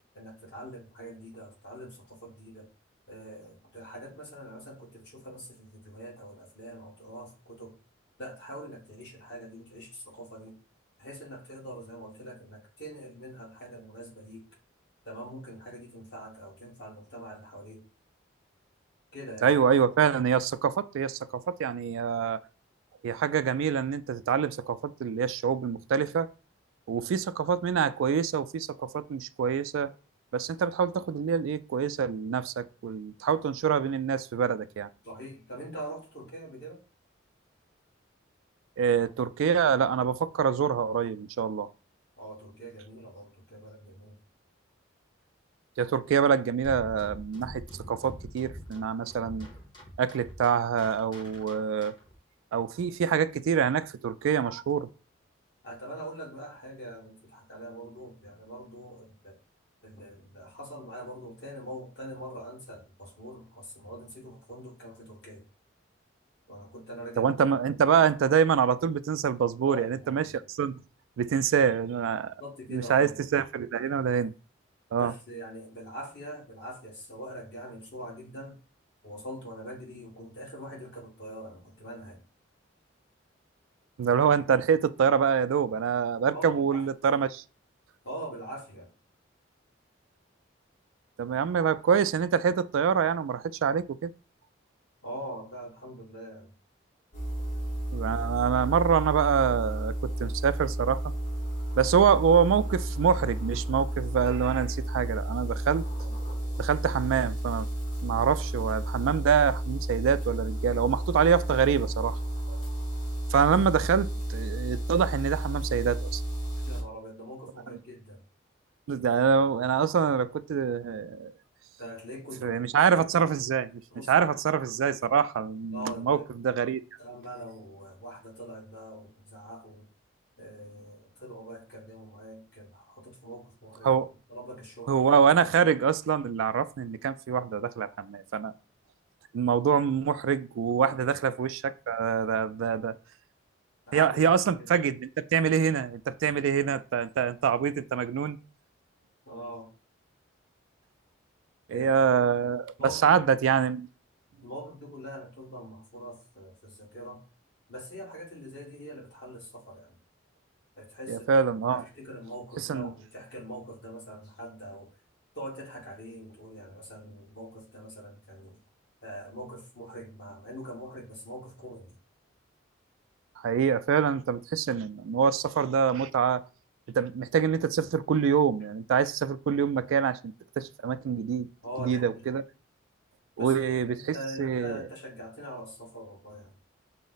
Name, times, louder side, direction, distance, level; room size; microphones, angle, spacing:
voice 1, 0.1-2.7 3.1-7.7 8.2-10.5 11.0-14.4 15.0-17.8 19.1-19.5 35.0-36.8 42.2-44.2 55.6-59.4 59.8-65.4 66.5-67.3 69.6-70.3 72.4-73.1 75.0-78.6 79.0-82.2 86.3-86.8 88.0-88.9 95.0-96.5 106.0-106.1 116.7-118.2 121.8-122.6 123.9-124.2 125.7-126.3 127.0-129.8 130.4-133.9 134.3-134.9 140.9-141.1 143.9-144.7 149.2-149.7 151.7-151.9 152.8-153.2 154.4-157.2 157.7-159.9 160.7-161.3 161.7-164.9 165.3-168.6 169.0-171.9 181.6-182.3 183.4-186.5, right 1 dB, 55° left, 1.6 m, -43 dB
voice 2, 19.4-22.4 23.0-26.3 26.9-29.9 30.3-34.9 38.8-41.7 45.8-47.6 47.9-49.5 50.0-52.0 52.5-54.9 67.2-70.8 71.2-72.3 72.7-74.3 74.9-75.1 84.0-87.4 91.2-94.1 97.9-99.9 100.2-101.1 101.8-105.9 106.6-107.7 108.0-112.2 112.5-112.6 113.3-116.2 118.9-121.3 122.4-123.8 124.1-126.8 133.8-134.1 134.9-138.5 139.3-142.9 143.9-148.4 151.7-153.9 161.1-161.8 162.7-162.9 173.4-176.4 176.9-181.5 181.8-182.4 183.4-184.8, right 7 dB, 85° right, 0.3 m, -25 dB
sound 1, 46.6-52.2, equal, 25° left, 0.8 m, -45 dB
sound 2, 97.1-116.8, right 1 dB, 40° left, 1.2 m, -32 dB
6.1 x 2.1 x 3.9 m
head